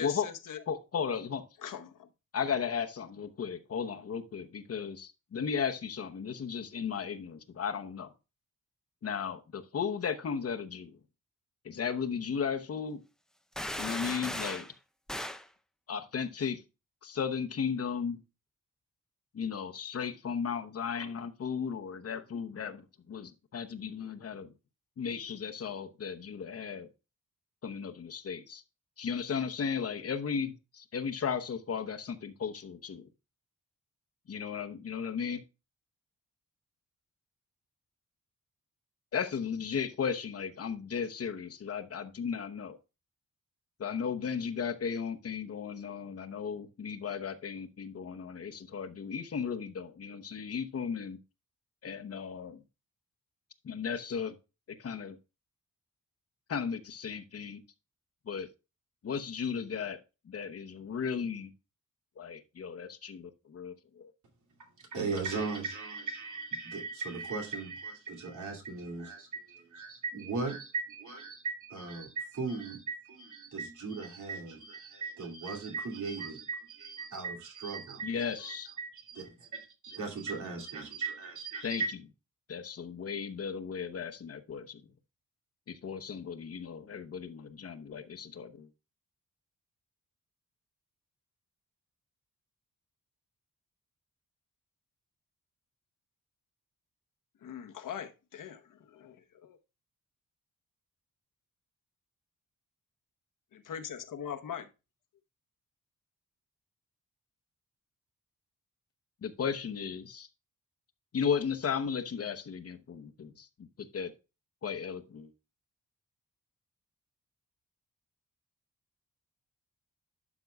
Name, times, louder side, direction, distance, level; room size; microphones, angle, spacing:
voice 1, 0.0-0.6 1.6-2.1 97.4-99.6 103.5-104.7, left 8 dB, 85° left, 1.1 m, -41 dB
voice 2, 0.7-1.4 2.3-8.1 9.0-11.0 11.6-13.0 13.8-14.7 15.9-16.6 17.0-18.2 19.3-24.5 25.0-26.9 27.6-28.6 29.0-33.1 34.3-35.4 39.1-42.8 43.8-51.2 51.8-52.6 53.6-54.4 54.8-55.2 56.5-57.6 58.3-58.5 59.0-60.0 60.2-61.5 62.2-64.1 78.0-78.7 81.6-81.8 82.5-84.8 85.7-88.7 109.2-110.3 111.1-114.1 114.6-115.3, left 6 dB, 50° left, 0.9 m, -35 dB
sound 1, 13.6-14.7 15.1-15.5, left 1 dB, ahead, 0.5 m, -36 dB
voice 3, 64.8-81.9, right 4 dB, 70° right, 2.7 m, -38 dB
12.0 x 6.1 x 2.3 m
wide cardioid pair, 150°, 31 cm